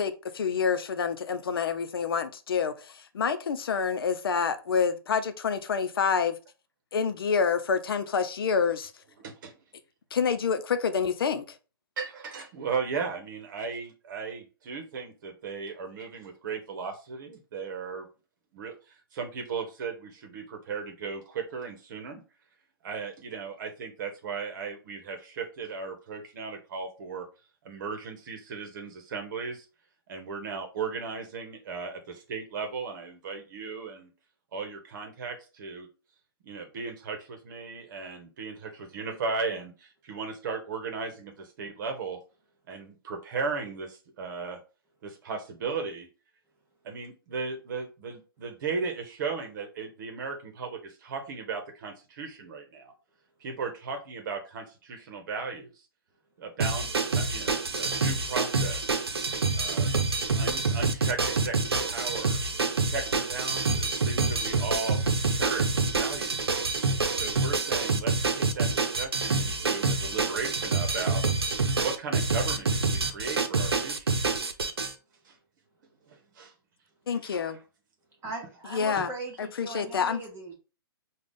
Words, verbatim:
take a few years for them to implement everything they want to do. My concern is that with Project twenty twenty-five in gear for ten plus years, can they do it quicker than you think? Well, yeah, I mean, I I do think that they are moving with great velocity. They are real. Some people have said we should be prepared to go quicker and sooner. I, you know, I think that's why I we have shifted our approach now to call for emergency citizens assemblies, and we're now organizing uh, at the state level. And I invite you and all your contacts to, you know, be in touch with me and be in touch with Unify. And if you want to start organizing at the state level and preparing this uh, this possibility, I mean, the, the, the, the data is showing that it, the American public is talking about the Constitution right now. People are talking about constitutional values, a balance, you know, a due process, uh, un, unchecked executive power, checks and balances, things that we all cherish and value. So we're saying, let's take that discussion into a deliberation about what kind of government can we create for our future. Thank you. I, I'm yeah, afraid I appreciate that. I'm,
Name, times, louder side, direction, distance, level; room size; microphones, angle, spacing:
voice 1, 0.0-6.4 6.9-8.9 10.1-11.6 77.1-77.6 78.7-79.1 79.4-80.2, left 6 dB, 70° left, 0.7 m, -27 dB
voice 2, 9.2-9.5 12.0-18.1 18.5-22.2 22.8-27.3 27.6-29.7 30.1-34.1 34.5-35.9 36.4-42.2 42.7-44.6 45.0-46.1 46.8-52.9 53.4-55.7 56.4-58.8 59.5-59.9 60.3-62.4 62.8-65.0 65.3-66.5 67.2-71.2 71.7-74.1 75.2-75.3 76.1-76.5, right 5 dB, 55° right, 1.0 m, -36 dB
sound 1, 56.6-74.9, right 3 dB, 85° right, 0.7 m, -27 dB
voice 3, 78.2-80.5, right 2 dB, 20° right, 1.1 m, -39 dB
4.9 x 2.4 x 3.6 m
hypercardioid pair, 125°, 13 cm